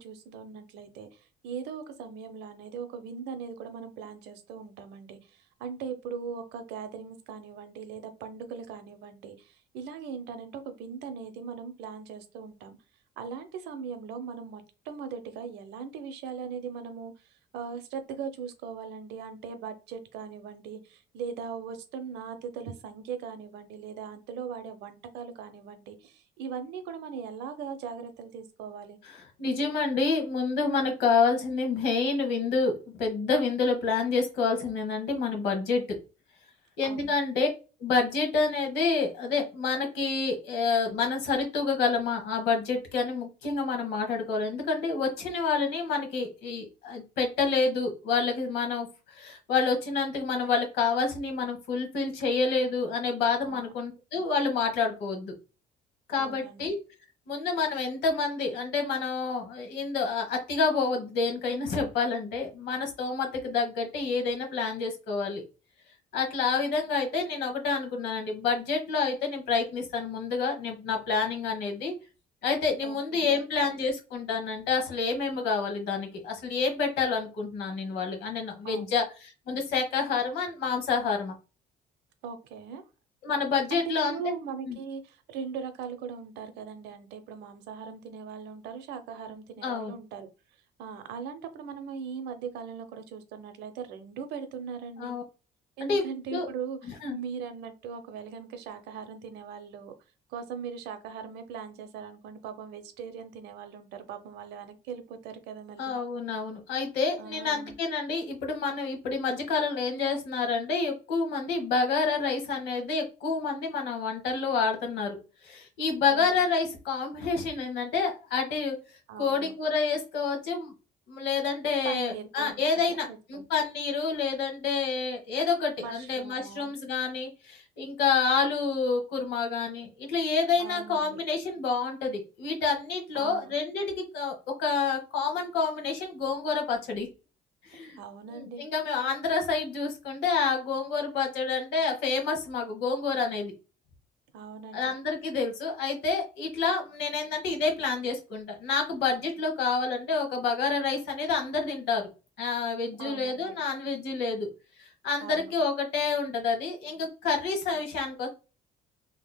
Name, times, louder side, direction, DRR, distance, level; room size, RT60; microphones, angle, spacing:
voice 1, 0.0-12.8 13.2-29.0 36.8-37.1 53.4-53.7 56.2-56.7 72.8-73.4 78.6-78.9 82.2-82.8 83.7-90.3 90.8-95.1 95.8-99.9 100.3-105.9 107.2-107.8 116.1-116.3 119.1-119.5 121.8-123.4 125.8-126.7 130.6-131.2 133.1-133.5 138.0-138.6 144.3-144.9 153.0-153.5 155.2-155.5, right 6 dB, 85° right, 9 dB, 0.7 m, -40 dB
voice 2, 29.4-36.0 36.8-37.5 37.8-55.3 56.1-56.8 57.3-65.4 66.1-71.9 72.4-81.3 83.2-84.3 84.7-84.8 89.6-89.9 95.0-95.2 95.8-96.0 96.3-96.5 97.0-97.2 105.8-115.2 115.4-118.8 119.2-120.7 121.1-137.1 137.6-138.0 138.3-143.5 144.7-152.1 152.4-154.5 154.8-158.3, left 4 dB, 80° left, 3 dB, 1.1 m, -28 dB
3.6 x 2.8 x 2.2 m, 0.32 s
cardioid pair, 110°, 17 cm